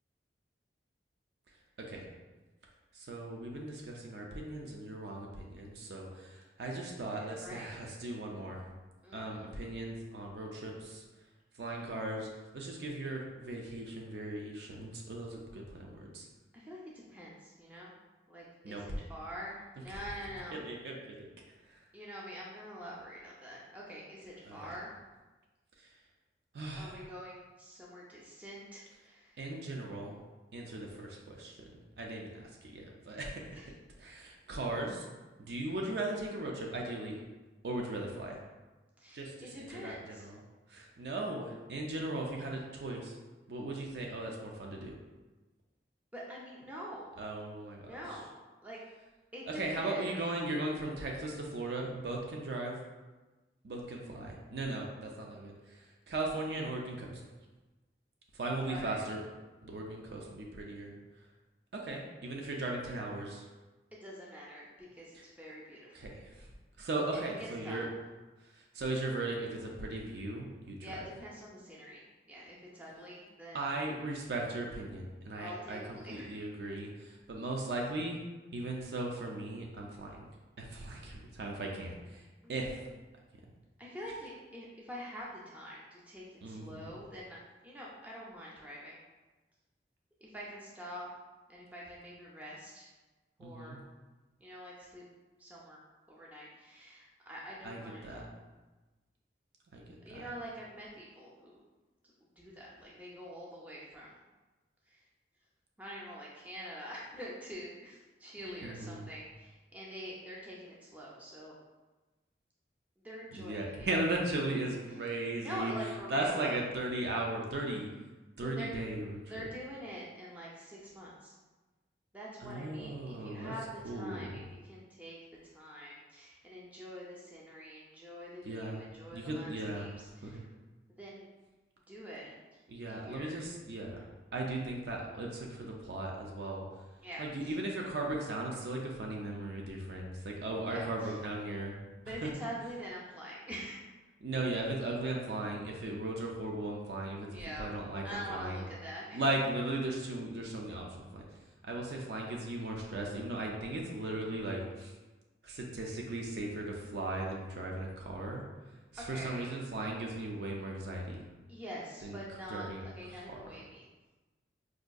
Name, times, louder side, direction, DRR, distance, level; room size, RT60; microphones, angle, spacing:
voice 1, 2.9-8.6 9.1-11.0 11.6-12.3 12.5-16.3 18.6-18.8 20.5-21.3 21.7-21.8 24.5-24.7 26.5-27.0 29.4-30.1 30.5-31.7 32.0-32.3 32.6-33.6 34.0-35.1 35.4-37.2 37.6-38.4 39.1-39.9 40.2-40.4 40.7-43.2 43.5-44.9 47.2-47.9 49.5-52.8 53.6-55.8 56.1-57.2 58.3-59.2 59.6-60.9 61.7-63.4 65.9-66.5 66.8-67.9 68.6-71.0 73.5-78.2 78.5-80.2 80.6-82.2 82.5-82.7 86.4-86.9 93.4-93.8 97.6-98.3 99.7-99.8 100.1-100.3 108.6-109.1 113.3-115.7 116.1-117.9 118.4-119.4 122.4-123.5 123.8-124.4 128.5-128.8 129.1-129.9 130.2-130.4 132.7-134.0 134.3-136.7 137.2-141.8 142.2-142.3 144.2-147.3 147.6-148.6 149.1-151.2 151.6-154.9 155.4-158.4 158.9-161.2 162.0-162.2 162.5-162.8, right 2 dB, 65° right, 0 dB, 0.5 m, -37 dB
voice 2, 7.1-7.7 9.0-9.5 16.5-17.9 18.3-20.6 21.9-24.9 26.8-29.4 30.7-31.2 33.5-33.6 35.4-35.7 39.0-40.3 46.1-47.2 47.8-48.3 48.6-48.8 49.3-50.1 58.6-59.0 63.9-66.0 67.1-67.8 70.8-74.1 75.4-76.4 82.4-82.9 83.8-87.4 87.6-89.0 90.2-91.1 91.5-92.9 93.4-93.8 94.4-95.0 95.4-95.8 96.1-98.2 100.0-101.6 102.4-104.2 104.9-105.0 105.8-111.5 113.0-113.9 114.9-115.0 115.4-116.6 118.4-118.7 119.3-121.3 122.1-125.2 125.5-130.5 130.9-131.3 131.9-133.4 133.8-134.0 137.0-137.6 140.7-141.2 142.0-143.8 147.3-147.7 148.0-149.2 159.0-159.5 161.5-163.8, equal, 10° right, -5 dB, 0.4 m, -46 dB
4.7 x 2.5 x 2.3 m, 1.2 s
head